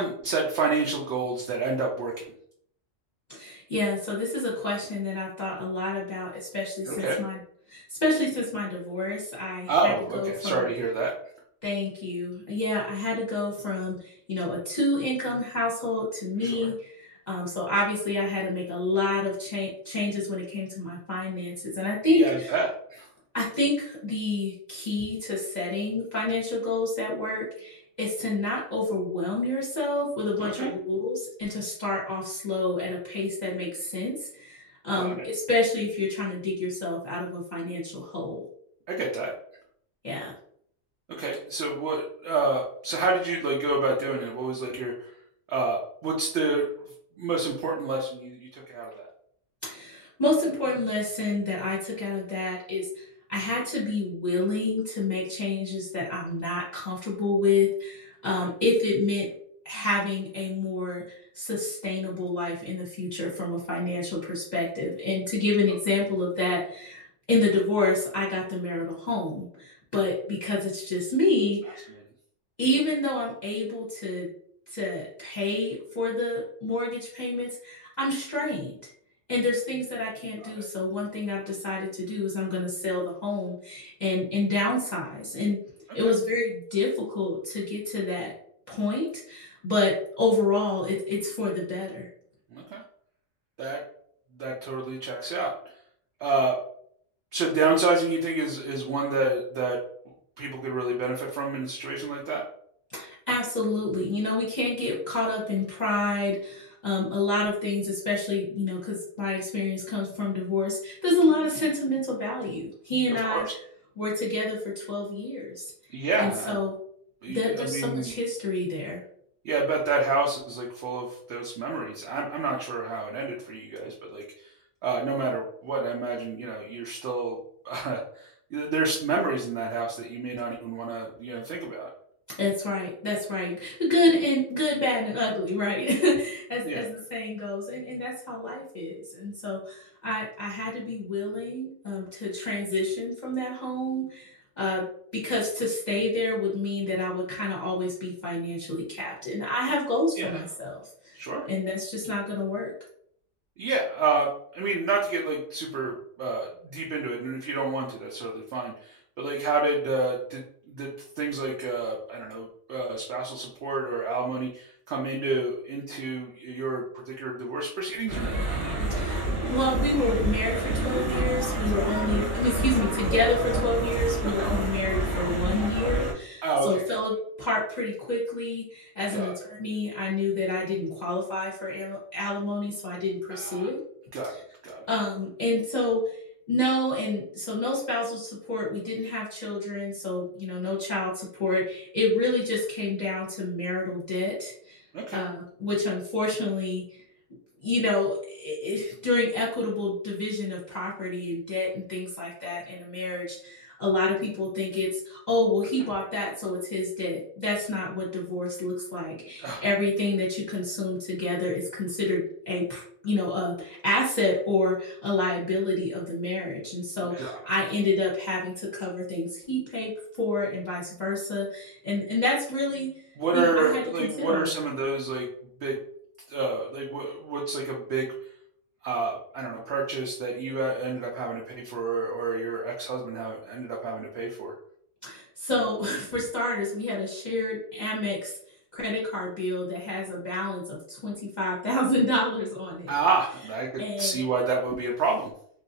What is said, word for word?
set financial goals that end up working? Yeah, so this is a question that I've thought a lot about, especially since Okay. my especially since my divorce. I had to Oh, go okay. Sorry to from hear that. Thank you. Yeah, I had to go from, you know, a two-income household to me. Sure. Um, so obviously I had to make a lot of cha- changes when it came to my finances. And I Yeah, think I bet. I think the key to setting financial goals that work is to not overwhelm yourself with a bunch of Okay. rules and to start off slow at a pace that makes sense, um, Got it. especially if you're trying to dig yourself out of a financial hole. I get that. Yeah. Okay. So what uh so how did you like go about doing it? What was like your uh what's the most important lesson you, you took out of that? Most important lesson that I took out of that is I had to be willing to make changes that I'm not comfortable with, um, if it meant having a more sustainable life in the future from a financial perspective. And to give an example of that, in the divorce, I got the marital home. But because it's just That's me, fascinating. even though I'm able to to pay for the mortgage payments, I'm strained. And there's things that I can't Got do. it. So one thing I've decided to do is I'm going to sell the home and and downsize. And it Okay. was very difficult to get to that point, but overall it, it's for the better. Okay. That that totally checks out. Uh so downsizing you think is is one that that people could really benefit from in a situation like that? Absolutely. You know, we can't get caught up in pride. Um, a lot of things, especially, you know, because my experience comes from divorce, there's a lot of sentimental value. He and Of I course. were together for twelve years. And Yeah. so I there, I there's so much mean, history there. yeah, I bet that house is like full of those memories. I'm I'm not sure how it ended for you guys, but like, uh, no matter what, I imagine you know you're still uh, there's memories in that house that you may not even want to you know think about. That's right. That's right. Good and good, bad and ugly, right? as Yeah, as the saying goes. And and that's how life is. And so I I had to be willing, um, to transition from that home, uh, because to stay there would mean that I would kind of always be financially capped. And I have goals for yeah, myself, sure. and that's just not going to work. Yeah, uh, I mean, not to get like super uh, deep into it, and if you don't want to, that's totally fine. But like, how did uh, did did things like uh, I don't know, uh, spousal support or alimony come into into your particular divorce proceedings or no? Well, we were married for twelve years. We were only, I mean, excuse me, together for twelve years. We were only married for one year. Oh, So it okay, fell apart pretty quickly. As an got it. attorney, I knew that I didn't qualify for al- alimony, so I didn't pursue Ah, it. got it, got it. Um, and so no, and so no spousal support. We didn't have children, so you know, no child support. It really just came down to marital debt, Okay, uh, which unfortunately, you know, i- during equitable division of property and debt and things like that in a marriage, a lot of people think it's, oh, well, he bought that, so it's his debt. That's not what divorce looks like. Everything that you consume together is considered a, p- you know, a asset or a liability of the marriage. And so got I it. ended up having to cover things he paid for and vice versa. And and that's really, What you know, I are had to like what are consider. some of those like big uh like what what's like a big uh I don't know purchase that you uh, ended up having to pay for or, or your ex-husband ha- ended up having to pay for? So, for starters, we had a shared Amex credit card bill that has a balance of twenty-five thousand dollars on it. Ah, I could And see why that would be a problem.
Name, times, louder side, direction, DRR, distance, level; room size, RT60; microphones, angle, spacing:
voice 1, 0.0-2.2 6.9-7.2 9.7-11.1 16.4-16.7 22.1-23.1 30.4-30.7 34.9-35.1 38.9-39.3 41.2-45.1 45.5-46.7 47.2-49.1 58.4-58.5 80.4-80.6 92.5-92.8 93.6-93.8 94.3-95.5 96.2-96.6 97.3-99.8 100.4-102.4 113.1-113.5 115.9-116.6 117.2-118.1 119.4-124.5 124.8-127.4 127.6-131.9 136.6-136.8 150.2-150.4 151.1-151.5 153.6-168.4 174.2-174.5 176.4-177.0 179.1-179.4 183.3-183.7 184.1-184.3 184.6-184.8 194.9-195.2 209.4-209.6 217.1-217.4 223.2-225.3 225.6-225.8 226.3-228.1 228.8-234.5 242.9-245.3, right 3 dB, 65° right, -1 dB, 0.8 m, -29 dB
voice 2, 3.3-7.4 7.7-10.7 11.6-22.5 23.3-38.4 40.0-40.3 49.6-59.3 59.6-71.9 72.6-74.3 74.7-78.7 79.3-85.6 85.9-88.3 88.7-92.1 102.9-113.4 114.0-115.6 116.2-116.7 117.3-119.0 132.4-144.8 145.2-151.2 151.5-152.7 168.9-179.3 179.6-183.8 184.3-184.4 184.9-194.8 195.1-197.0 197.6-219.9 220.2-222.9 223.3-224.5 235.0-238.4 238.7-242.9 243.8-244.1, left 2 dB, 40° left, -6 dB, 0.8 m, -28 dB
sound 1, 168.1-176.1, right 1 dB, 80° right, 1.3 m, -28 dB
3.2 x 2.6 x 2.7 m, 0.64 s
omnidirectional pair, 1.3 m